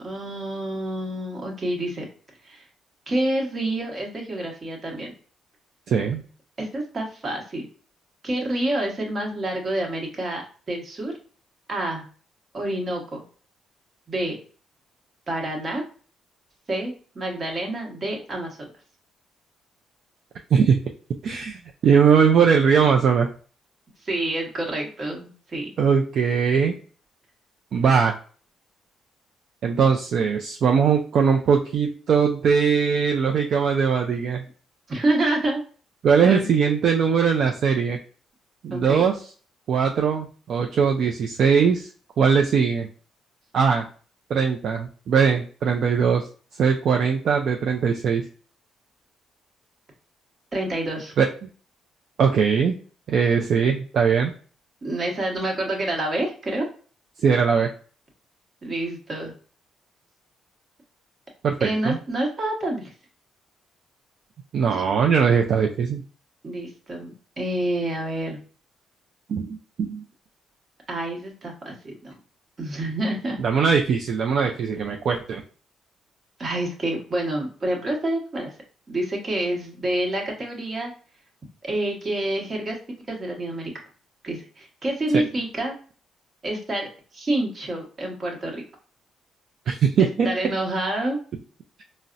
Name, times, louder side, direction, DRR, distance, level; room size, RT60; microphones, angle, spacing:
voice 1, 0.0-2.1 2.4-2.6 3.1-5.1 6.6-7.7 8.2-11.2 11.7-12.0 12.5-13.2 14.1-14.3 15.3-15.8 16.7-18.7 24.0-25.7 34.9-35.6 36.2-36.5 38.7-39.0 50.5-51.1 54.8-56.6 58.6-59.3 61.6-62.9 64.7-64.8 66.4-68.4 70.9-72.1 72.6-73.4 76.4-78.5 78.9-80.9 81.6-82.8 83.1-83.7 84.2-85.7 86.4-86.9 87.1-88.6 90.0-91.2, right 1 dB, 40° right, 0 dB, 1.0 m, -28 dB
voice 2, 5.9-6.2 20.5-20.8 21.2-23.3 25.8-26.7 27.7-28.2 29.6-34.4 36.0-38.0 38.6-39.1 39.7-41.9 42.2-42.9 43.5-43.9 44.3-46.3 46.6-48.2 51.2-51.3 52.2-52.8 53.1-54.3 57.2-57.7 61.4-62.0 64.5-66.0 69.3-70.0 73.4-75.4 85.1-85.2 89.7-90.3, right 6 dB, 65° right, 2 dB, 0.3 m, -20 dB
4.0 x 2.0 x 2.4 m, 0.41 s
cardioid pair, 90°, 0 cm